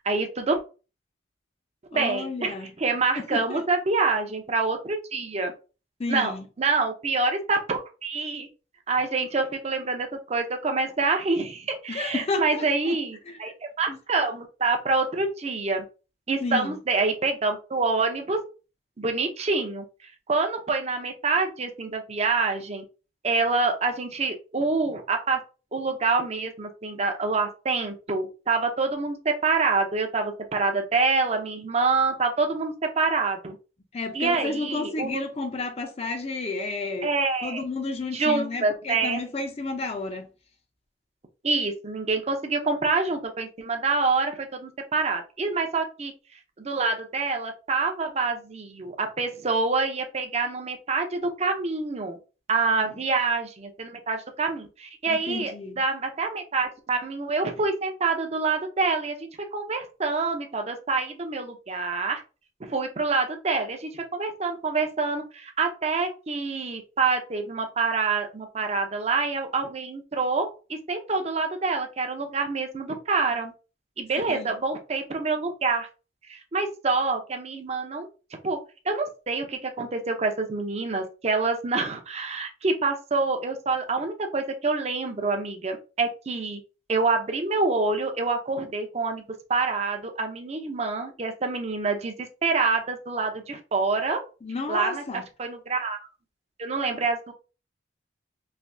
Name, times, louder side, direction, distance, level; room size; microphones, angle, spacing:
voice 1, 0.0-0.6 1.9-5.5 6.1-8.5 8.9-13.5 13.8-15.8 16.3-18.4 19.0-19.8 20.3-22.8 23.2-25.4 25.7-33.6 34.1-35.2 37.0-37.6 38.1-39.2 41.4-46.1 46.6-52.2 52.5-59.2 59.5-62.2 62.6-73.5 74.0-75.9 76.3-78.1 78.4-78.6 78.8-86.6 86.9-89.2 89.5-92.1 92.4-94.2 94.7-96.0 96.6-97.3, right 3 dB, 35° right, 0.5 m, -26 dB
voice 2, 1.9-2.7 3.2-3.6 6.0-6.5 11.9-13.0 13.3-13.4 13.9-14.0 16.4-16.8 33.9-37.1 37.4-40.3 55.1-55.8 74.3-74.5 94.4-95.3, left 3 dB, 30° left, 0.5 m, -31 dB
3.2 x 2.7 x 2.6 m
head